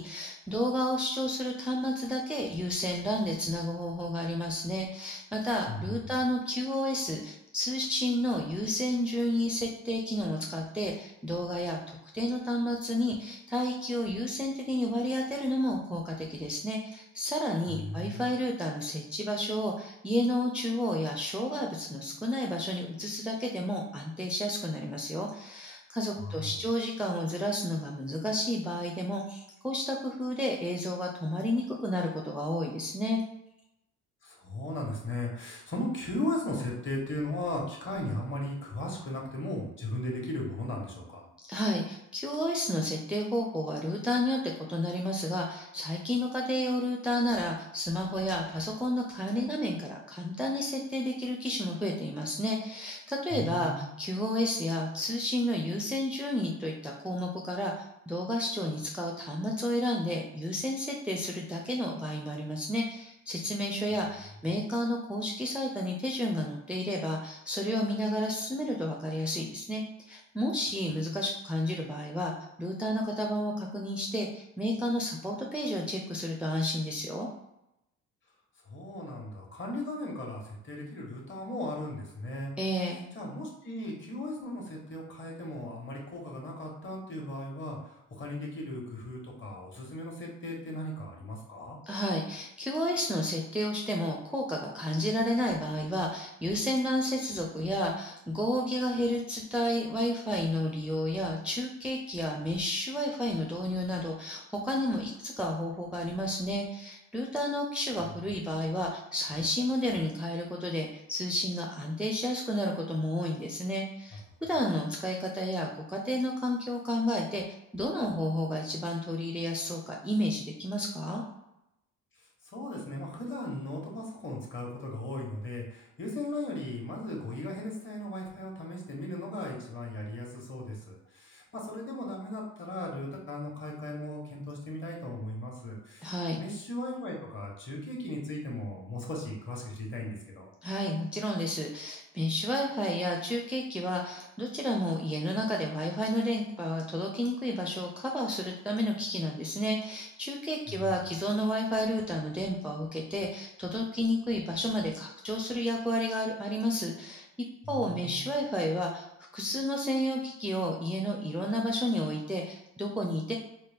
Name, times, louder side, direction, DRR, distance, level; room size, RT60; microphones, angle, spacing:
voice 1, 0.0-33.2 41.5-72.3 72.6-77.3 82.6-83.1 91.9-117.4 117.7-121.2 136.0-136.4 140.6-157.3 157.7-159.1 159.3-163.3, left 1 dB, 5° right, -2 dB, 0.5 m, -31 dB
voice 2, 17.8-18.3 26.2-26.5 34.2-41.3 53.3-53.9 78.7-82.5 83.1-91.8 122.5-140.5 150.8-150.9 157.6-158.2, left 1 dB, 40° left, -1 dB, 1.3 m, -37 dB
4.1 x 2.1 x 3.5 m, 0.85 s
cardioid pair, 90°, 30 cm